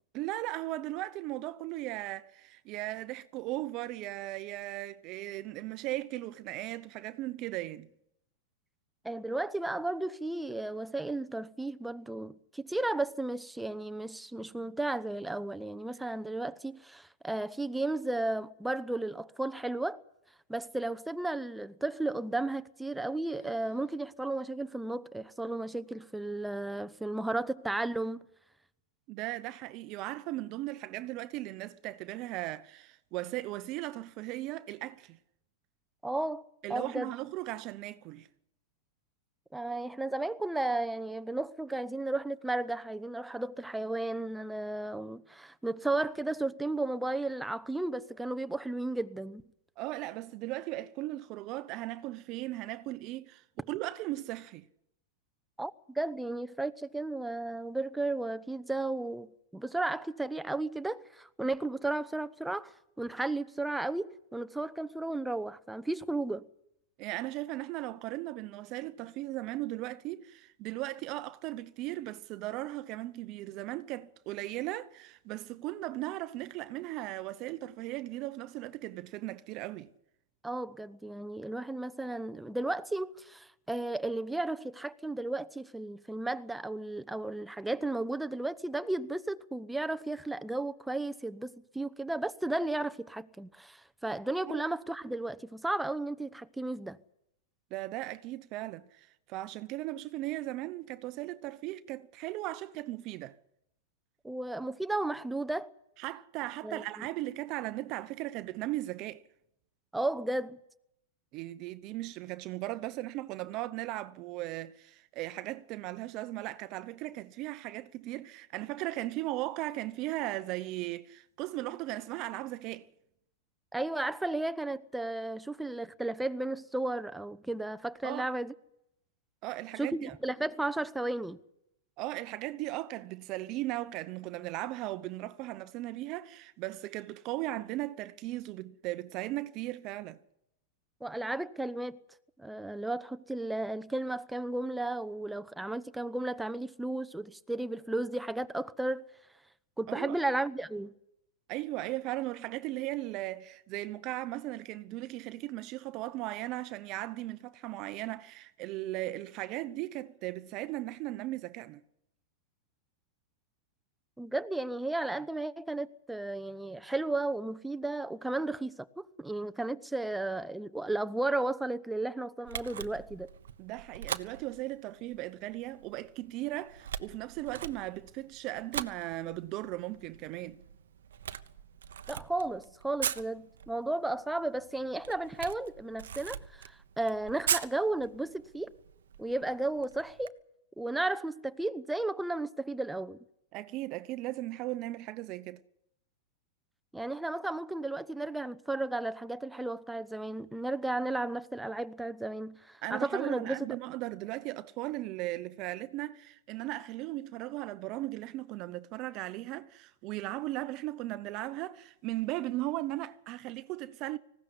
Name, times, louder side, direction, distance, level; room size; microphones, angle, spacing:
voice 1, 0.1-7.9 29.1-35.2 36.6-38.3 49.8-54.7 67.0-79.9 94.5-94.6 97.7-103.4 106.0-109.2 111.3-122.9 128.0-128.3 129.4-130.1 132.0-140.2 149.9-150.2 151.5-161.8 173.6-180.6 193.5-195.6 202.8-214.2, right 17 dB, 45° right, 0.9 m, -37 dB
voice 2, 9.0-20.0 20.5-28.3 36.0-36.4 36.7-37.1 39.5-49.4 55.6-66.4 80.4-97.0 104.2-105.7 106.6-107.1 109.9-110.6 123.7-128.5 129.8-131.4 141.0-142.0 142.4-149.0 149.8-150.9 164.2-173.3 182.1-188.7 189.2-190.4 190.8-193.2 196.9-203.7, right 2 dB, 5° right, 0.9 m, -34 dB
sound 1, 22.8-23.0 23.3-24.0 24.3-24.4 25.1-25.2 25.9-26.3, left 3 dB, 65° left, 4.7 m, -58 dB
Camera, 172.5-190.3, right 9 dB, 85° right, 0.9 m, -41 dB
19.5 x 16.5 x 9.7 m
hypercardioid pair, 120°, 0 cm